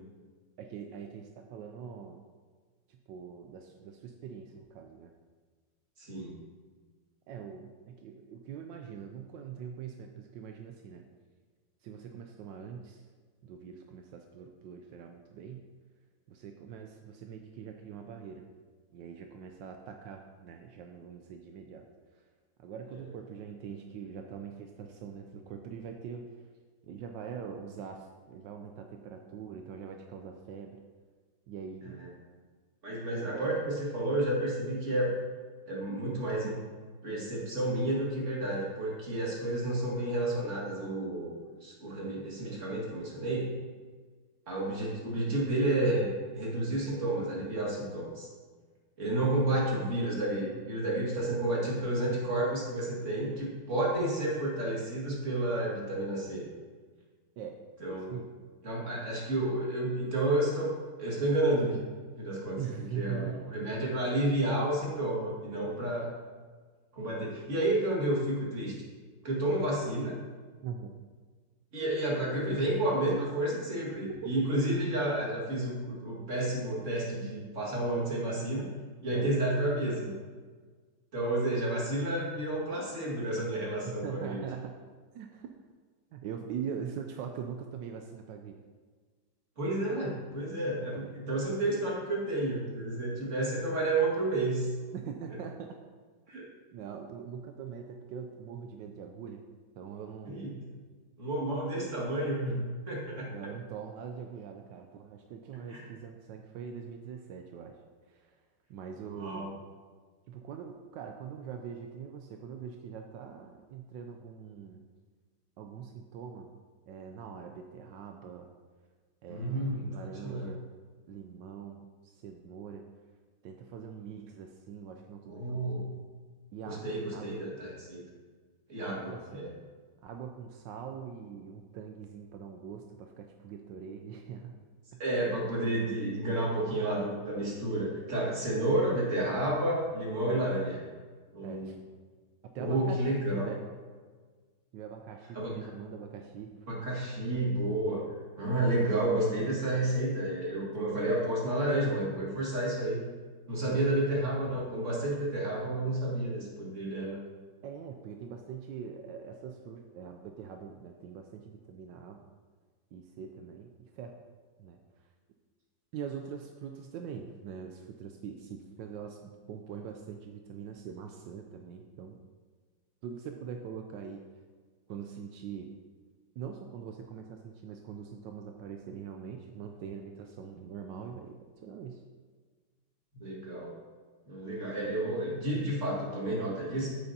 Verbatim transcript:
É que aí tem, você tá falando, tipo, da, su- da sua experiência, no caso, né? Sim. É, o, é que, o que eu imagino, eu não, co- eu não tenho conhecimento, mas o que eu imagino assim, né? Se você começa a tomar antes do vírus começar a se prol- proliferar muito bem, você começa, você meio que já cria uma barreira. E aí já começa a atacar, né? Já não vamos dizer de imediato. Agora, quando o É, corpo já entende que já está uma infestação dentro do corpo, ele vai ter, ele já vai usar, ele vai aumentar a temperatura, então já vai te causar febre. E aí, mas, mas agora que você falou, eu já percebi que é, é muito mais em percepção minha do que verdade, porque as coisas não são bem relacionadas. O, o, reme- esse medicamento que eu mencionei, a obje- o objetivo dele é reduzir os sintomas, aliviar os sintomas. Ele não combate o vírus da gripe. O vírus da gripe está sendo combatido pelos anticorpos que você tem, que podem ser fortalecidos pela vitamina C. é, Então, sim. então a- acho que eu, eu- então eu estou, eu estou enganando-me, no fim das contas, porque o remédio é para aliviar o sintoma e não para combater. E aí que é onde eu fico triste, porque eu tomo vacina Uhum. e, e a, a gripe vem com a mesma força de sempre. E inclusive já, já fiz o, o péssimo teste de passar um ano sem vacina e a É. intensidade foi a mesma. Então, ou seja, a vacina virou um placebo nessa minha relação com a gripe. Eu, e eu, se eu te falar que eu nunca tomei vacina pra gripe. Pois é, pois é. É porque- Então você não tem o histórico que eu tenho. Se eu tivesse, você tomaria uma por mês. Não, eu nunca tomei, até porque eu morro de medo de agulha. Então eu não, Eita, um lomão desse tamanho. não, eu não tomo nada de agulhada, cara. Porra, acho que a última vez que fiz exame de sangue foi em dois mil e dezessete, eu acho. Mas o. Uau. Tipo, quando, eu- cara, quando eu já vejo, que nem você, quando eu vejo que já tá entrando algum, algum sintoma, é na hora, beterraba, é, Hum, laranja, ótima. limão, cenoura, tenta fazer um mix assim, lógico que não tudo junto, Oh, e água, gostei, gostei água, da, da receita. E água, água, assim, é. água com sal e um tanguezinho pra dar um gosto, pra ficar tipo Gatorade. É, para poder de- enganar um pouquinho lá do- da mistura. Tá, cenoura, beterraba, limão e laranja. É, Hum, até oh, que abacaxi se legal. tiver. Se tiver abacaxi também, já manda abacaxi. Abacaxi, boa. Ah, legal, gostei dessa receita. Eu, como eu falei, eu aposto na laranja, mas vou reforçar isso aí. Não sabia da beterraba, não. Como bastante beterraba, mas não sabia desse poder dela. É, porque tem bastante, é, essas frutas, é, a beterraba, né, tem bastante vitamina A e C também, e ferro, né? E as outras frutas também, né? As frutas cí- cítricas, elas compõem bastante vitamina C, maçã também. Então, tudo que você puder colocar aí quando sentir, não só quando você começar a sentir, mas quando os sintomas aparecerem realmente, mantenha a alimentação normal e vai adicionando isso. Legal. Legal. É, eu vou, de, de fato, eu tomei nota disso.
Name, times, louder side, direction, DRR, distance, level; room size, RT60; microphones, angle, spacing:
voice 1, 0.6-2.2 2.9-5.1 7.3-11.1 11.8-13.1 13.4-15.7 16.3-18.4 18.9-21.9 22.1-22.3 22.6-26.4 26.8-30.8 31.5-32.1 33.3-33.4 57.4-58.3 62.6-63.8 70.6-70.9 74.2-74.4 79.1-79.3 83.8-84.8 85.1-85.5 86.1-88.6 90.8-91.2 91.6-91.8 94.9-95.8 96.7-99.4 99.8-100.4 103.3-107.7 108.1-108.4 108.7-109.6 110.3-114.8 115.6-116.5 116.9-118.5 119.2-120.6 121.1-121.9 122.1-122.9 123.4-125.7 126.5-127.3 128.8-129.5 130.0-134.5 134.9-135.0 141.4-141.7 142.4-143.1 143.3-143.6 144.7-146.5 148.7-149.0 153.7-153.9 157.6-162.2 162.9-164.1 164.6-164.8 165.9-172.2 173.0-174.2 174.9-175.7 176.4-182.0, right 7 dB, 85° right, 4 dB, 1.3 m, -43 dB
voice 2, 6.0-6.4 31.8-32.1 32.8-35.2 35.7-36.6 37.0-43.5 44.5-46.1 46.3-48.3 49.0-56.5 57.8-58.2 58.6-60.7 61.0-61.8 62.2-62.6 62.9-66.1 66.9-68.8 69.2-70.2 71.7-78.7 79.0-80.2 81.1-84.4 89.6-94.7 96.3-96.5 100.3-100.6 101.2-103.3 105.7-105.8 109.1-109.5 119.3-120.5 125.2-125.9 126.6-128.1 128.7-129.5 135.0-140.8 141.3-141.7 142.6-143.5 145.3-145.6 146.7-148.0 148.4-153.0 153.5-157.2 183.1-183.8 184.3-186.9, right 1 dB, 40° right, -4 dB, 2.2 m, -31 dB
8.9 x 8.5 x 2.8 m, 1.5 s
omnidirectional pair, 2.0 m